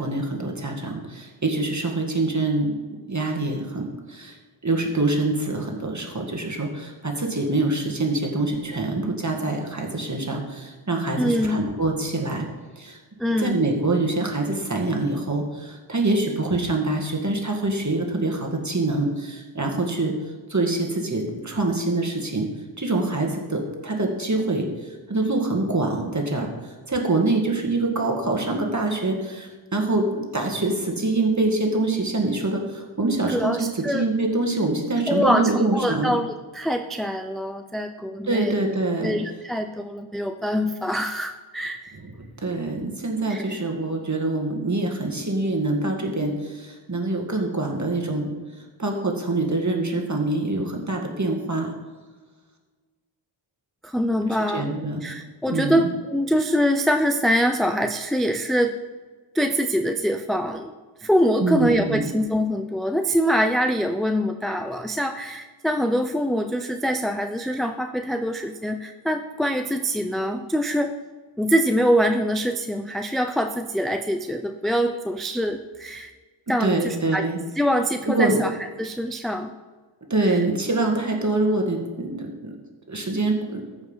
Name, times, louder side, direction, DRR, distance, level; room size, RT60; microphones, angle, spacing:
voice 1, 0.0-2.7 3.1-4.4 4.6-12.5 12.8-13.0 13.4-20.1 20.5-22.5 22.8-36.1 38.3-39.1 42.0-48.3 48.8-51.7 54.5-55.0 55.5-55.9 61.4-62.0 76.6-77.4 78.1-78.4 80.1-82.6 82.9-83.7, right 2 dB, 35° right, 2 dB, 1.9 m, -25 dB
voice 2, 11.2-11.6 13.2-13.6 33.3-34.1 35.1-38.5 39.0-42.0 43.3-43.6 53.8-54.7 55.0-58.8 59.3-60.7 61.0-70.9 71.4-76.1 76.5-77.3 77.6-78.5 78.8-79.5 80.3-80.4, equal, ahead, 6 dB, 0.5 m, -24 dB
14.0 x 5.4 x 5.6 m, 1.4 s
wide cardioid pair, 70°, 50 cm